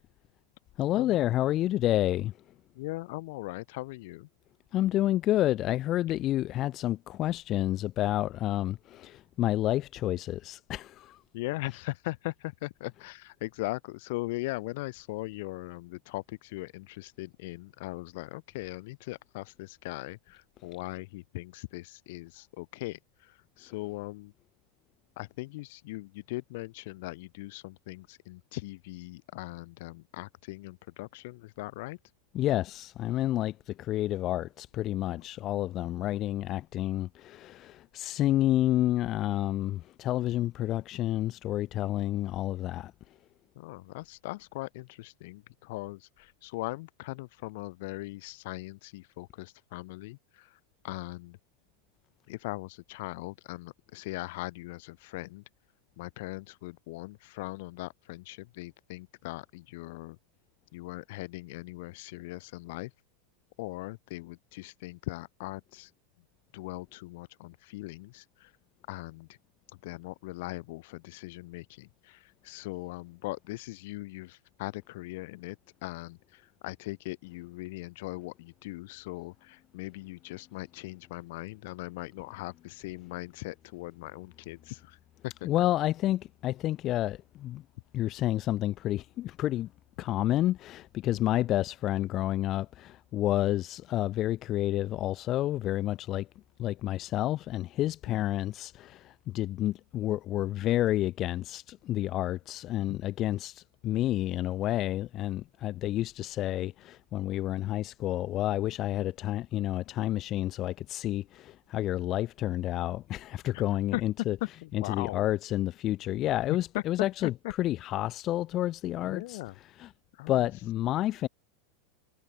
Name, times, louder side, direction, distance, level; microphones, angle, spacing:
voice 1, 0.8-2.3 4.7-11.2 32.3-42.9 85.4-87.6 87.9-89.7 90.0-96.3 96.6-114.4 114.7-119.4 119.8-119.9 120.3-121.3, left 14 dB, 30° left, 0.9 m, -29 dB
voice 2, 2.7-4.3 11.3-24.3 25.2-32.0 43.6-50.6 50.8-51.4 52.3-55.4 56.0-60.2 60.7-62.9 63.6-65.9 66.5-68.5 68.9-69.4 69.8-75.6 75.8-85.5 98.1-98.3 102.9-103.0 113.5-113.6 113.9-114.0 114.6-115.3 116.7-117.5 119.0-119.6 120.1-120.5, left 21 dB, 60° left, 0.9 m, -40 dB
supercardioid pair, 155°, 0 cm